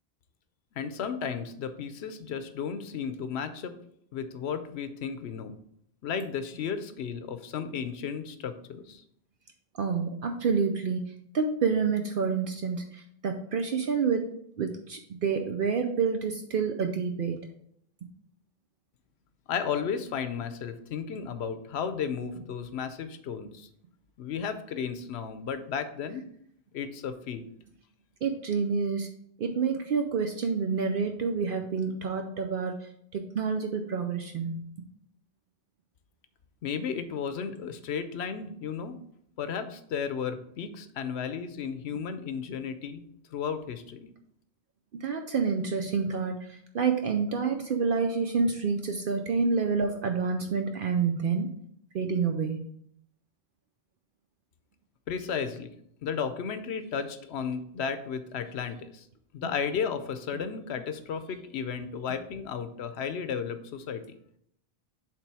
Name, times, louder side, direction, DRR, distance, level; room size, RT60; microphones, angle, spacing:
voice 1, 0.8-3.7 4.1-5.6 6.0-9.0 19.5-23.7 24.2-26.2 26.7-27.5 36.6-39.0 39.4-43.0 43.3-44.1 55.1-55.7 56.0-59.1 59.3-64.0, left 6 dB, 85° left, 10 dB, 0.9 m, -34 dB
voice 2, 9.8-11.0 11.3-14.3 14.6-17.4 28.2-29.1 29.4-32.8 33.1-34.7 45.0-46.5 46.7-51.5 51.9-52.6, right 5 dB, 60° right, 5 dB, 0.7 m, -28 dB
7.4 x 3.4 x 4.7 m, 0.69 s
omnidirectional pair, 1.1 m